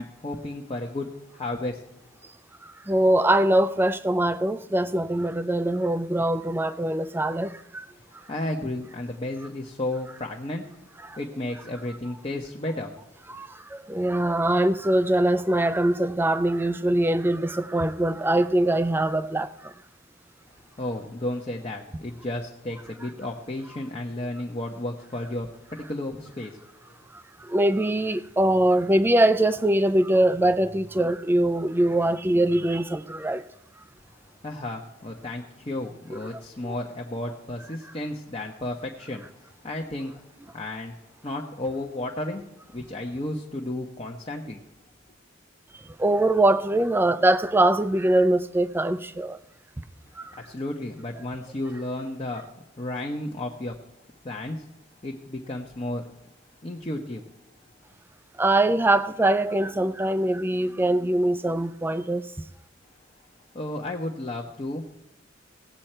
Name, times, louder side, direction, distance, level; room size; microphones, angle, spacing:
voice 1, 0.0-2.2 7.9-10.9 11.1-13.4 20.5-26.6 26.9-27.0 34.4-40.3 40.5-40.9 41.2-42.4 42.7-44.6 50.1-52.5 52.7-53.7 54.2-54.7 55.0-56.1 56.6-57.2 63.5-65.0, left 1 dB, 30° left, 0.9 m, -33 dB
voice 2, 2.6-7.9 11.0-11.2 13.3-19.7 27.1-33.4 36.6-36.7 46.0-49.4 50.2-50.4 58.4-62.3, right 1 dB, 10° right, 0.4 m, -23 dB
17.5 x 7.7 x 4.4 m
head